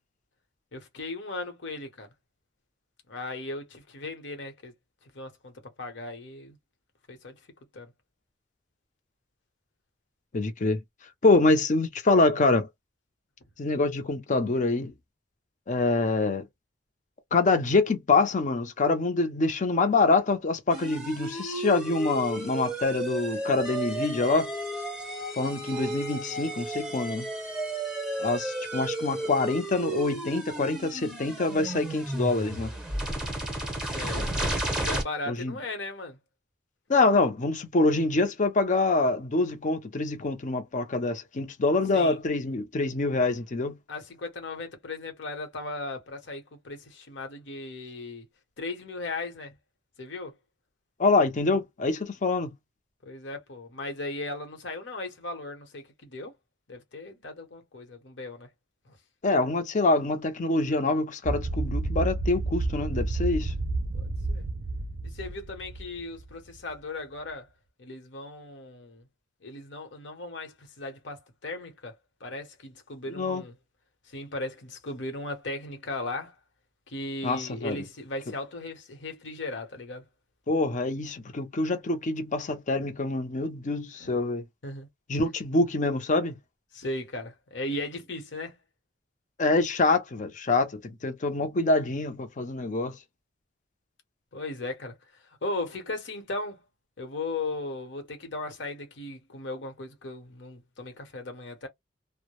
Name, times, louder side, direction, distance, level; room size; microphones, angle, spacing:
voice 1, 0.7-2.1 3.1-4.7 5.1-6.6 7.1-7.4 7.7-7.9 26.2-26.5 33.8-34.5 34.9-36.2 41.9-42.2 43.9-48.3 48.6-49.5 50.0-50.3 53.0-56.3 56.7-58.5 58.9-59.0 63.9-64.5 65.0-67.5 67.8-69.0 69.4-72.0 72.2-73.5 74.1-76.3 76.9-80.0 84.0-84.2 84.6-84.9 86.7-88.6 94.3-94.9 95.4-96.6 97.0-101.7, left 2 dB, 70° left, 0.9 m, -37 dB
voice 2, 10.3-10.8 11.2-12.7 13.6-14.9 15.7-16.4 17.3-24.5 25.3-27.3 28.2-32.7 34.1-34.3 35.3-35.5 36.9-43.8 51.0-52.5 59.2-63.5 73.2-73.4 77.2-77.8 80.5-84.4 85.1-86.4 89.4-93.0, left 3 dB, 40° left, 0.6 m, -25 dB
sound 1, 20.7-35.0, right 1 dB, 5° right, 0.7 m, -33 dB
sound 2, 61.2-66.3, right 2 dB, 50° right, 0.4 m, -30 dB
2.2 x 2.0 x 2.9 m
head